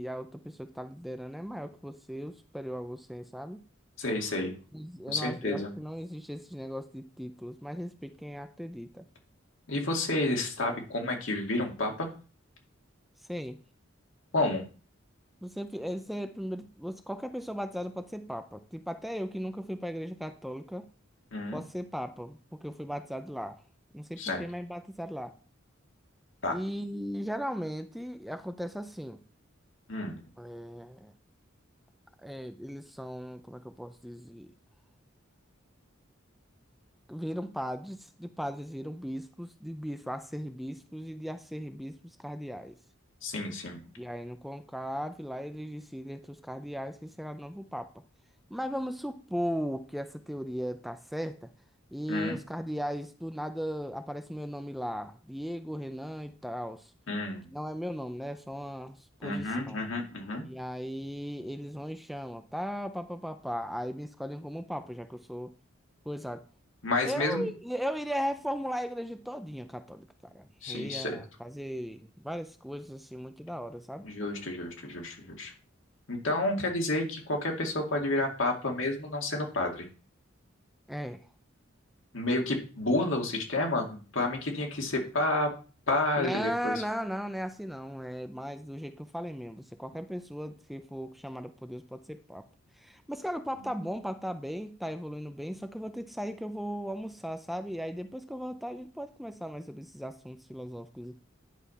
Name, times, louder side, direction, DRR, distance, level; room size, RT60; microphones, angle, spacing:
voice 1, 0.0-3.6 4.7-9.1 13.3-13.6 15.4-20.9 21.5-23.6 23.9-25.3 26.5-29.2 30.4-31.1 32.2-34.5 37.1-42.7 44.0-47.9 48.5-51.5 51.9-56.9 57.5-59.8 60.5-65.5 66.1-66.4 67.0-74.1 80.9-81.2 86.2-92.5 92.8-101.2, equal, ahead, 8 dB, 0.5 m, -37 dB
voice 2, 4.0-4.5 5.1-5.7 9.7-12.1 14.3-14.7 21.3-21.6 24.2-24.4 26.4-26.6 29.9-30.2 43.2-43.8 52.1-52.4 57.1-57.5 59.2-60.4 66.8-67.4 70.6-71.2 74.0-75.5 76.1-79.9 82.1-85.5 85.9-86.3 86.6-86.7, left 2 dB, 75° left, 1 dB, 2.2 m, -30 dB
10.5 x 5.4 x 4.2 m, 0.37 s
head